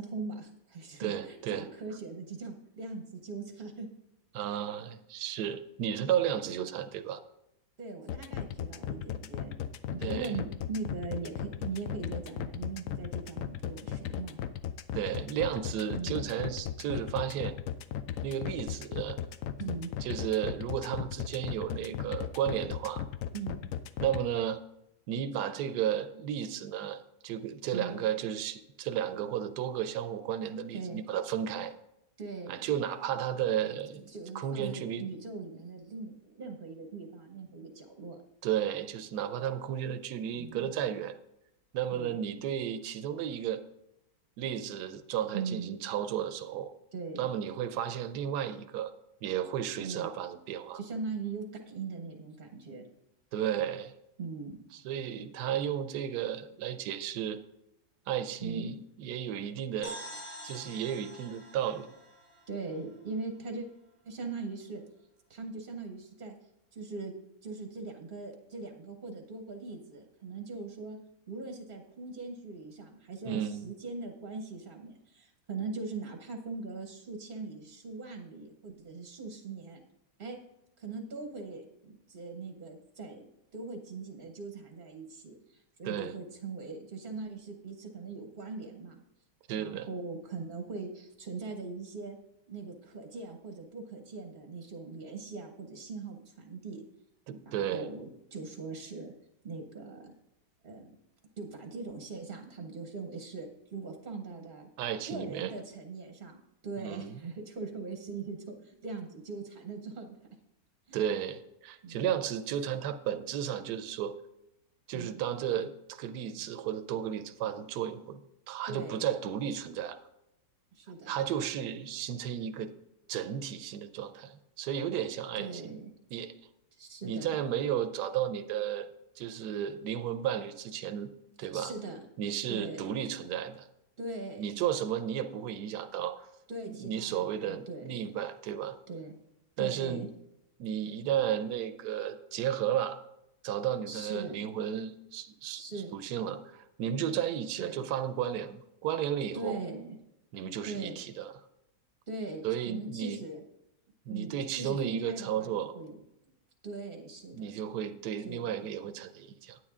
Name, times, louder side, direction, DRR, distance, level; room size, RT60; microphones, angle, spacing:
voice 1, 0.0-3.9 7.8-9.5 9.9-14.4 15.9-16.3 19.6-19.9 23.3-23.6 27.7-28.0 30.7-31.0 32.2-32.6 33.6-33.7 34.1-38.2 40.3-40.7 41.9-42.2 45.3-45.8 46.9-47.3 49.8-50.1 50.7-52.8 54.2-54.6 58.4-58.7 62.5-63.7 64.0-64.8 65.3-66.3 66.7-67.1 67.4-71.0 71.3-79.8 80.2-80.4 80.8-83.3 83.5-89.0 89.5-92.2 92.5-96.8 97.4-99.1 99.4-100.1 100.6-100.9 101.4-104.7 105.0-110.2 110.9-111.0 111.8-112.1 114.9-115.2 118.7-119.1 120.7-121.2 125.4-125.9 126.7-127.3 131.5-132.0 132.5-132.9 134.0-134.5 136.5-138.1 138.9-139.1 139.6-140.1 143.9-144.5 145.5-145.9 147.6-147.9 149.3-150.0 150.6-151.0 152.1-153.4 154.1-156.0 156.6-157.5 158.2-158.5, right 4 dB, 40° right, 3 dB, 0.9 m, -40 dB
voice 2, 1.0-1.7 4.3-7.2 10.0-10.4 14.9-17.6 18.2-19.2 20.0-23.0 24.0-24.6 25.1-31.7 32.5-34.0 34.3-35.1 38.4-41.2 41.7-43.6 44.4-46.7 47.2-48.9 49.2-50.8 53.3-53.9 54.8-57.4 58.1-60.0 60.4-61.9 73.3-73.7 85.9-86.1 89.5-89.9 97.3-97.9 104.8-105.5 106.8-107.1 110.9-114.1 114.9-118.2 118.5-120.0 121.1-122.7 123.1-125.8 126.1-126.3 127.0-128.9 129.2-131.1 131.4-131.7 132.2-133.7 134.4-136.3 136.6-138.8 139.6-140.1 140.6-143.0 143.4-145.6 145.9-149.6 150.3-151.3 152.4-153.2 154.1-155.7 157.4-159.6, right 10 dB, 75° right, 9 dB, 1.2 m, -33 dB
sound 1, 8.1-24.2, left 10 dB, 70° left, 0.8 m, -36 dB
sound 2, 59.8-63.5, equal, 30° left, 2.5 m, -47 dB
9.7 x 9.3 x 3.6 m, 0.86 s
omnidirectional pair, 1.8 m